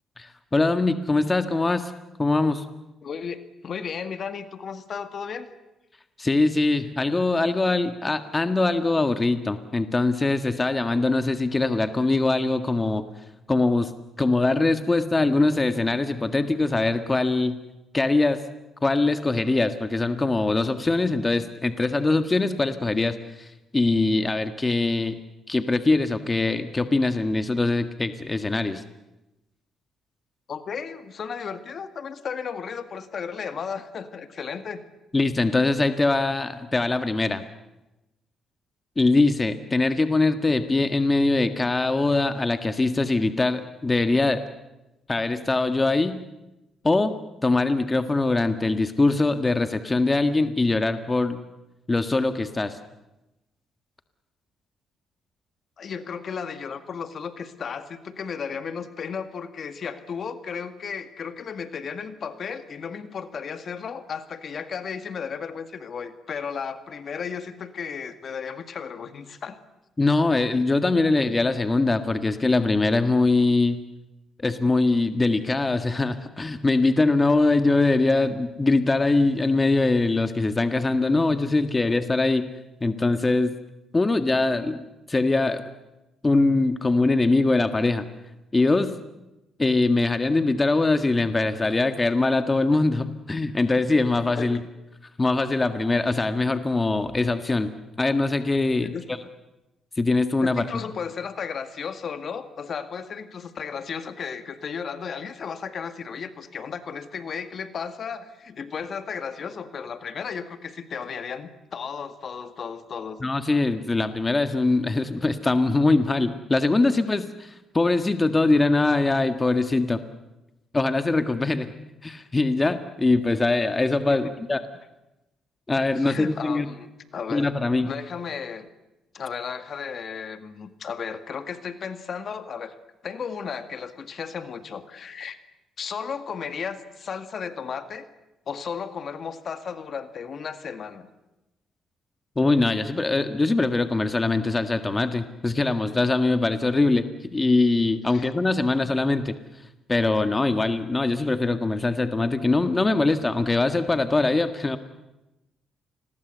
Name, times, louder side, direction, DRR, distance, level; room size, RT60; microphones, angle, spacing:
voice 1, 0.2-1.9 2.2-2.6 6.2-13.0 13.5-13.9 14.2-17.6 17.9-18.4 18.8-23.5 23.7-25.2 25.5-28.8 35.1-37.4 39.0-44.4 45.1-46.2 46.8-47.1 47.4-51.4 51.9-52.8 70.0-73.8 74.4-82.5 82.8-83.6 83.9-85.6 86.2-88.1 88.5-88.9 89.6-94.6 95.2-97.7 98.0-98.9 100.0-100.7 113.2-120.0 120.7-121.7 122.0-124.6 125.7-126.7 127.3-127.9 142.3-149.3 149.9-154.8, left 3 dB, 20° left, 9 dB, 1.7 m, -22 dB
voice 2, 3.0-5.5 30.5-34.8 55.8-69.6 94.4-94.6 98.8-99.0 100.4-113.2 124.1-124.3 125.8-127.5 127.8-128.7 129.1-132.8 133.0-135.4 135.8-138.1 138.5-141.1 148.1-148.3, left 6 dB, 55° left, 10 dB, 2.0 m, -34 dB
29.0 x 21.5 x 8.1 m, 0.97 s
cardioid pair, 90°, 0 cm